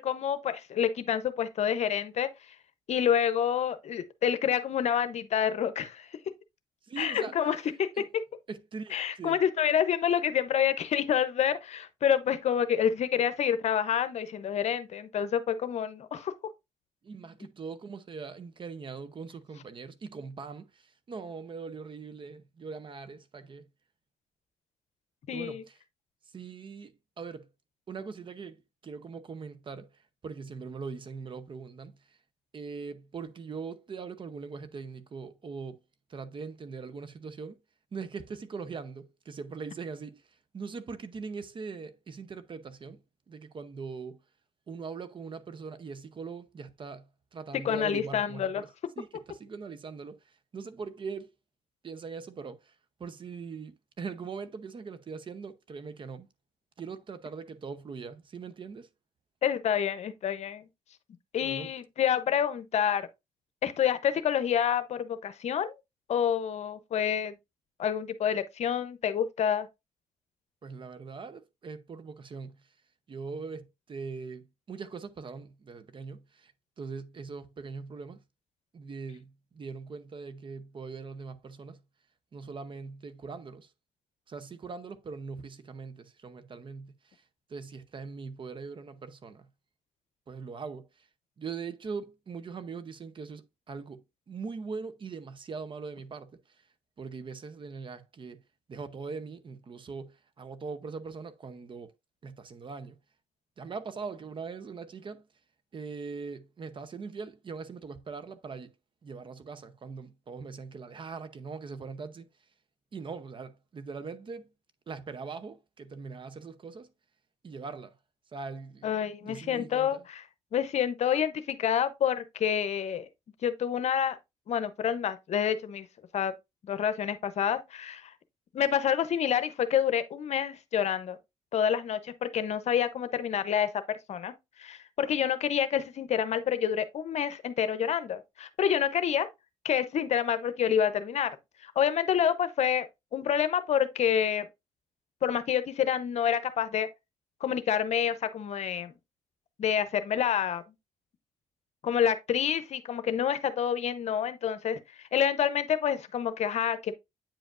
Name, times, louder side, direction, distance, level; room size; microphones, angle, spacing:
voice 1, 0.0-2.3 2.9-6.1 7.0-7.9 8.9-16.3 25.3-25.6 47.6-48.6 59.4-60.6 61.3-63.1 63.6-65.7 66.1-67.4 67.8-69.7 118.8-120.0 120.5-123.1 123.4-124.2 124.5-125.9 126.1-126.3 126.6-128.1 128.5-131.2 131.5-134.3 134.6-139.3 139.6-141.4 141.6-142.9 143.1-144.5 145.2-146.9 147.4-148.9 149.6-150.6 151.8-154.8 155.1-157.0, left 9 dB, 60° left, 0.7 m, -28 dB
voice 2, 6.8-7.5 8.0-8.1 8.5-9.4 17.0-23.7 25.3-25.8 26.2-27.5 27.9-32.2 32.5-35.8 36.1-37.6 37.9-43.0 43.3-44.2 44.7-48.7 49.0-51.3 51.8-52.7 53.0-56.3 56.8-58.9 61.4-61.7 70.6-72.7 73.1-78.2 78.7-81.8 82.3-83.7 84.3-87.2 87.5-89.5 90.3-91.1 91.4-96.7 97.0-98.4 98.7-101.9 102.2-103.0 103.6-105.3 105.7-108.7 109.0-112.3 112.9-114.5 114.9-116.9 117.4-118.0 118.3-118.9 119.2-120.1, right 5 dB, 40° right, 0.7 m, -41 dB
8.8 x 5.0 x 2.5 m
cardioid pair, 80°, 13 cm